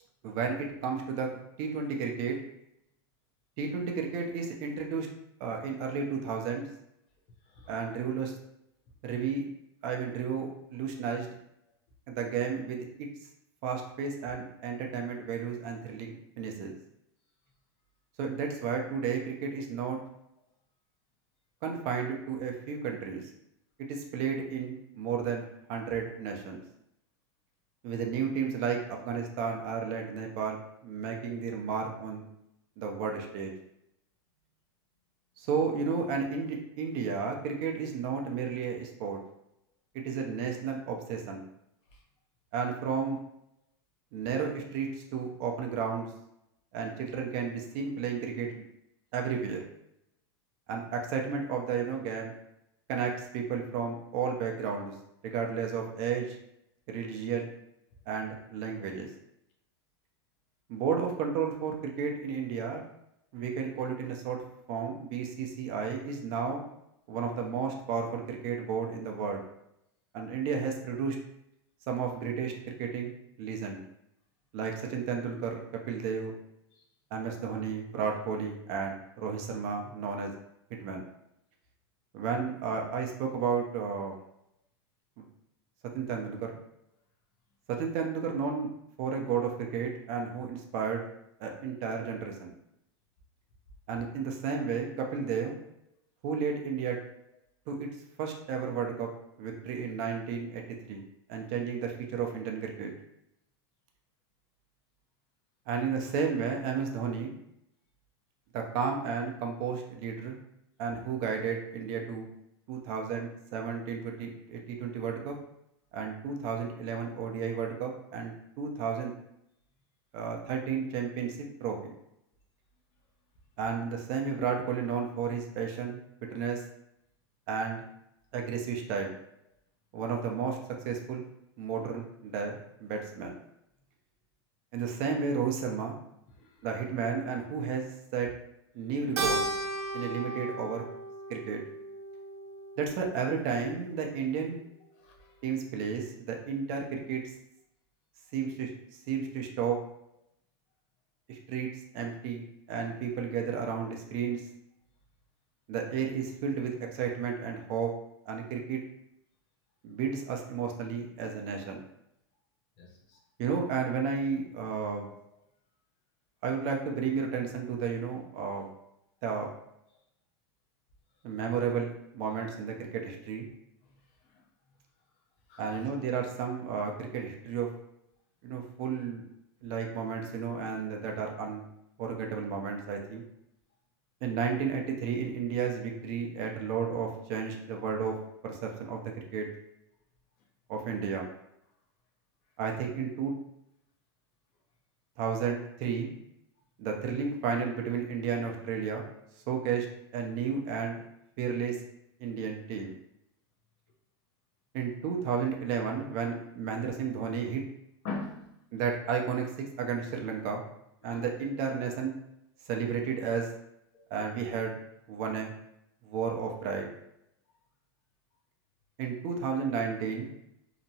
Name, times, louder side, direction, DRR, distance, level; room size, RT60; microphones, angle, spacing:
voice 1, 0.2-1.3 1.6-2.4 3.6-5.1 5.4-6.7 7.7-8.3 9.0-9.4 9.8-11.3 12.1-12.9 13.6-16.7 18.2-20.0 21.6-23.3 23.8-26.6 27.8-32.3 32.8-33.5 35.4-39.2 39.9-41.4 42.5-43.2 44.1-46.1 46.7-48.5 49.1-49.6 50.7-52.3 52.9-54.9 55.2-56.4 56.9-57.5 58.1-59.1 60.7-62.8 63.3-64.4 64.7-66.6 67.1-69.4 70.1-71.2 71.9-73.1 73.4-73.8 74.5-76.3 77.1-80.3 80.8-81.0 82.1-84.1 85.2-85.3 85.9-86.6 87.7-88.7 89.0-91.1 91.4-92.5 93.9-95.6 96.2-97.0 97.7-97.9 98.2-99.1 99.4-100.6 100.9-101.0 101.3-102.9 105.7-107.4 108.5-110.4 110.8-112.3 112.7-115.4 115.9-119.1 120.1-121.9 123.6-126.0 126.3-126.6 127.5-127.8 128.3-129.1 129.9-130.6 130.8-131.2 131.6-133.4 134.7-136.0 136.6-138.3 138.7-139.5 139.9-140.9 141.3-141.6 142.8-144.6 145.4-147.2 148.3-148.7 149.1-149.8 151.3-151.7 151.9-154.4 155.7-157.9 158.3-158.8 159.8-161.8 163.4-165.1 166.4-168.7 169.2-169.5 171.2-171.9 172.1-173.5 175.6-177.7 178.4-179.2 179.6-181.7 182.0-183.2 184.2-188.2 188.4-189.5 190.7-191.3 192.6-193.3 195.2-196.2 196.8-199.1 199.5-199.9 200.1-201.0 201.4-201.8 202.2-202.9 204.7-207.6 208.7-209.5 209.8-210.6 211.0-212.1 212.7-213.5 214.1-214.8 215.1-215.5 216.0-216.9 219.0-220.3, right 6 dB, 50° right, 2 dB, 0.5 m, -32 dB
Keyboard (musical), 139.2-143.7, right 2 dB, 75° right, 0.8 m, -35 dB
voice 2, 145.0-145.3 162.8-163.2 175.5-175.8 208.0-208.5 211.0-211.2 213.9-214.0, left 3 dB, 45° left, 1 dB, 0.6 m, -41 dB
2.8 x 2.2 x 2.7 m, 0.79 s
supercardioid pair, 125°, 14 cm